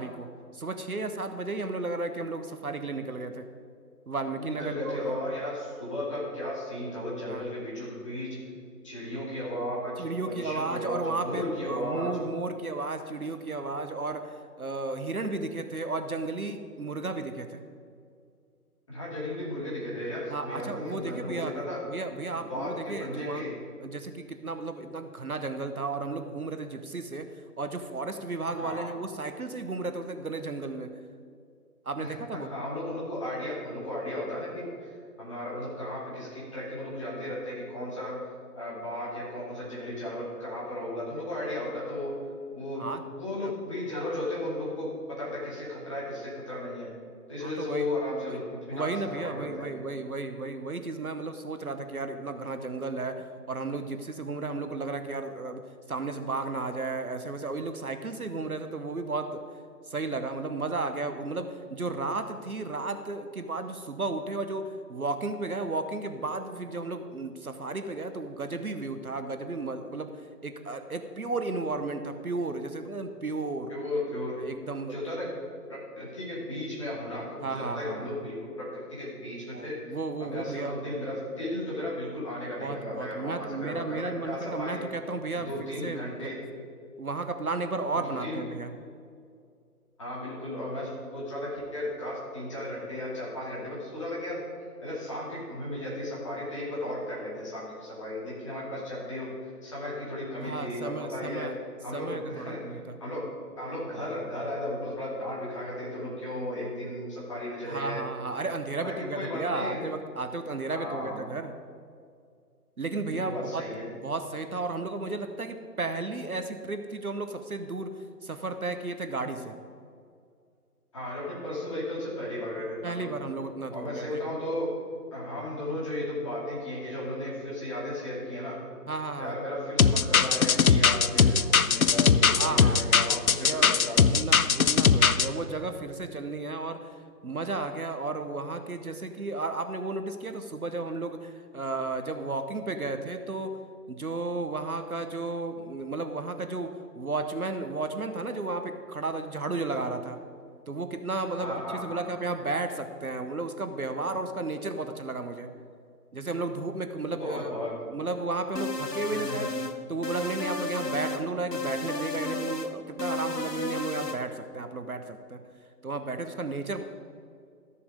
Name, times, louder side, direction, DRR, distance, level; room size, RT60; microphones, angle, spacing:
voice 1, 0.0-3.4 4.1-5.2 7.3-7.4 10.0-17.6 20.3-21.5 21.9-23.4 23.8-27.3 27.6-30.9 31.9-32.5 42.8-43.0 43.4-43.5 47.4-48.4 48.7-55.6 55.9-59.4 59.9-70.1 70.4-73.7 74.4-75.0 77.4-78.1 79.5-80.8 82.6-85.5 85.8-86.0 87.0-88.7 100.4-101.6 101.9-103.0 107.6-111.5 112.8-113.6 113.9-117.9 118.2-119.5 122.8-124.3 128.9-129.3 132.3-133.8 134.1-143.6 143.9-150.2 150.7-155.5 156.1-157.5 157.9-159.5 159.9-165.4 165.8-166.8, right 3 dB, 65° right, 8 dB, 0.9 m, -33 dB
voice 2, 4.4-8.4 8.8-10.0 10.2-12.1 18.9-21.8 22.3-23.5 28.6-28.9 32.0-32.1 32.5-38.1 38.5-42.1 42.5-44.9 45.2-46.9 47.3-49.7 73.7-74.4 74.9-75.3 75.7-84.8 85.3-86.4 87.9-88.4 90.0-94.4 94.8-101.5 101.8-103.2 103.6-108.0 108.8-109.8 110.7-111.2 113.1-113.8 120.9-123.1 123.7-124.7 125.1-128.6 129.2-134.0 151.4-152.0 157.2-157.7 159.1-159.5, left 1 dB, 20° left, -7 dB, 2.4 m, -35 dB
sound 1, 129.8-135.3, left 6 dB, 65° left, 0.5 m, -20 dB
sound 2, 158.5-159.7 160.0-161.2 161.5-162.7 163.0-164.2, left 2 dB, 85° left, 1.1 m, -33 dB
13.5 x 6.8 x 5.1 m, 2.3 s
figure-of-eight pair, 155°, 48 cm